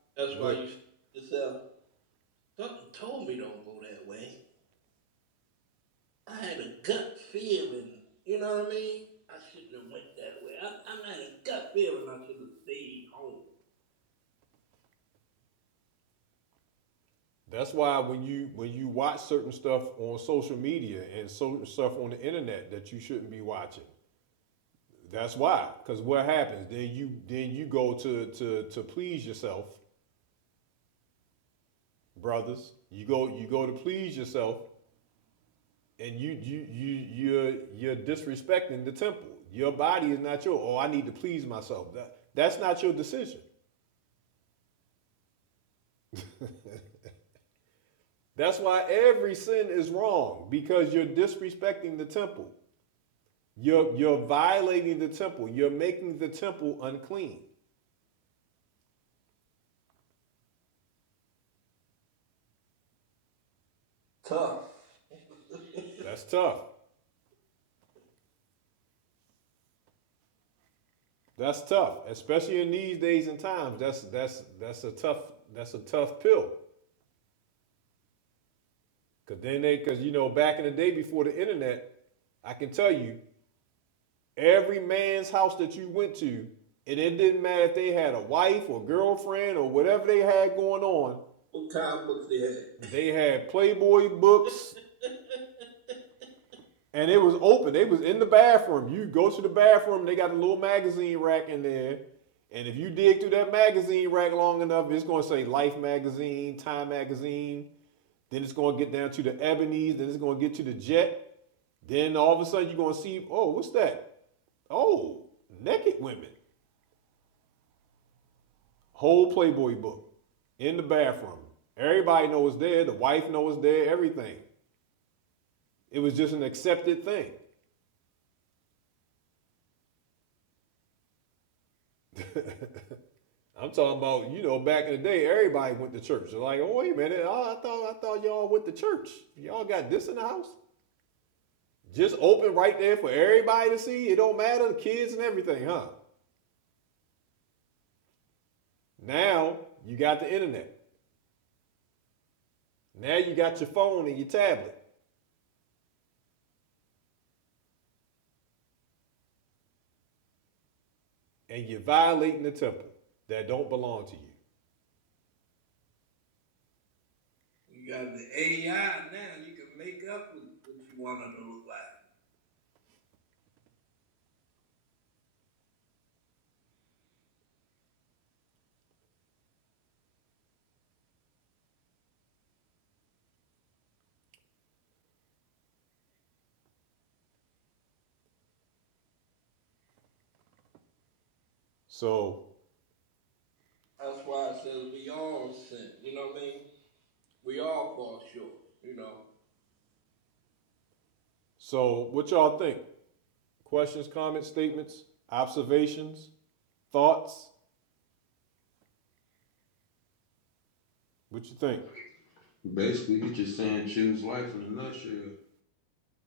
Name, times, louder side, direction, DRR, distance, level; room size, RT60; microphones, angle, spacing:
voice 1, 0.2-0.7 1.1-1.6 2.6-4.4 6.3-8.0 8.3-9.0 9.3-13.4 64.2-64.8 65.1-65.2 65.5-66.1 91.5-93.0 95.0-96.0 167.7-171.9 194.0-196.6 197.4-198.6 198.8-199.2, right 5 dB, 60° right, 2 dB, 3.1 m, -36 dB
voice 2, 17.5-23.9 25.1-29.6 32.2-34.6 36.0-42.1 42.4-43.3 46.1-46.8 48.4-52.5 53.6-57.4 66.0-66.6 71.4-75.2 75.5-76.5 79.3-81.8 82.4-83.2 84.4-86.5 86.9-91.2 92.9-94.4 96.9-102.0 102.5-107.6 108.3-111.1 111.9-114.0 114.7-115.2 115.5-116.3 119.0-120.0 120.6-121.4 121.8-124.4 125.9-127.3 132.2-132.6 133.6-140.4 141.9-145.9 149.0-149.6 149.8-150.7 153.0-154.7 161.5-162.7 163.3-164.3 191.9-192.3 201.6-202.8 203.7-205.0 205.3-206.2 206.9-207.4 211.3-211.8, right 11 dB, 85° right, 9 dB, 2.8 m, -27 dB
voice 3, 212.6-215.3, left 6 dB, 65° left, -1 dB, 1.6 m, -31 dB
9.1 x 4.4 x 7.0 m, 0.66 s
omnidirectional pair, 4.8 m